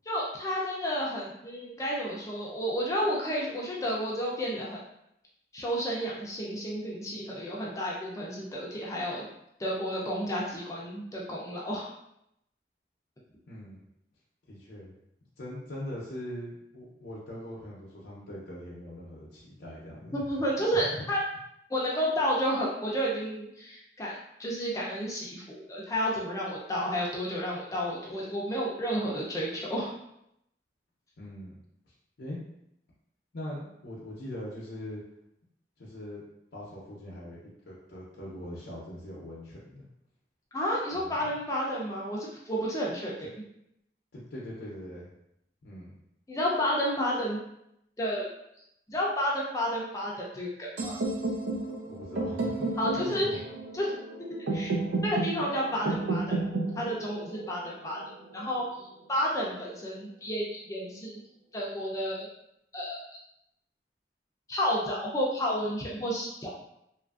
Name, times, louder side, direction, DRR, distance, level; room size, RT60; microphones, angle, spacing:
voice 1, 0.1-4.8 5.5-9.2 9.6-11.9 20.1-21.2 21.7-29.9 40.5-43.3 46.3-47.4 48.0-48.3 48.9-50.9 52.8-53.4 53.7-54.0 54.5-54.7 55.0-56.4 56.8-58.0 58.3-61.2 61.5-62.3 62.7-63.0 64.5-66.5, equal, 20° left, -4 dB, 0.4 m, -31 dB
voice 2, 13.5-13.8 14.5-14.9 15.4-20.4 20.7-21.1 31.2-31.6 31.9-32.4 33.3-35.0 35.8-36.2 36.5-37.4 37.6-39.9 40.9-41.3 44.1-45.1 45.6-46.0 51.9-52.7 53.0-53.4, left 1 dB, 70° left, -6 dB, 0.6 m, -41 dB
sound 1, 50.8-58.7, right 2 dB, 85° right, 0.5 m, -32 dB
2.9 x 2.5 x 2.3 m, 0.79 s
head